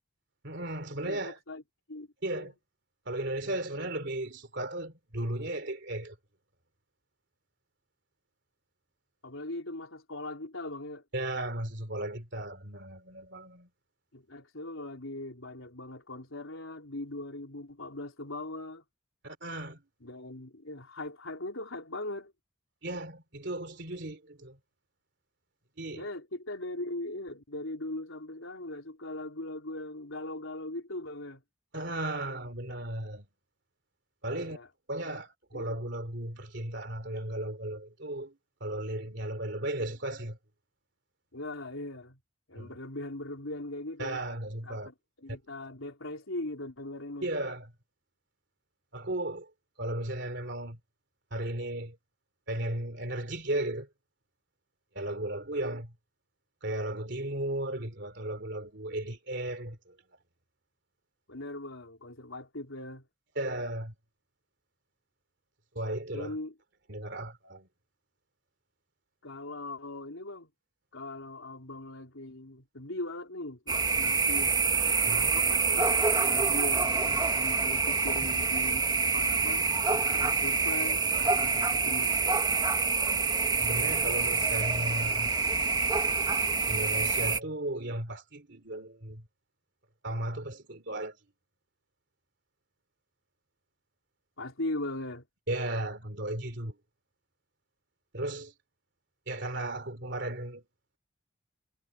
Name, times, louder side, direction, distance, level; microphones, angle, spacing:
voice 1, 0.4-1.4 2.2-2.5 3.0-6.1 11.1-13.7 19.2-19.8 22.8-24.6 25.8-26.0 31.7-33.3 34.2-34.6 34.9-40.4 42.5-42.7 44.0-44.9 47.2-47.7 48.9-49.5 49.8-50.8 51.3-52.0 52.5-53.9 54.9-55.9 56.6-59.9 63.3-63.9 65.7-66.3 66.9-67.7 75.1-75.3 83.6-85.3 86.7-89.2 90.0-91.2 95.5-96.7 98.1-98.5 99.3-100.6, right 1 dB, 55° right, 3.2 m, -35 dB
voice 2, 1.1-1.6 1.9-2.5 9.2-11.0 14.1-18.8 20.0-22.3 26.0-31.4 34.3-34.7 35.5-35.8 41.3-42.2 42.5-44.2 44.6-47.3 61.3-63.1 66.1-66.5 69.2-70.5 70.9-74.6 75.0-76.0 76.2-82.2 94.4-95.3, left 2 dB, 80° left, 4.0 m, -40 dB
sound 1, 73.7-87.4, right 4 dB, 20° right, 1.7 m, -27 dB
head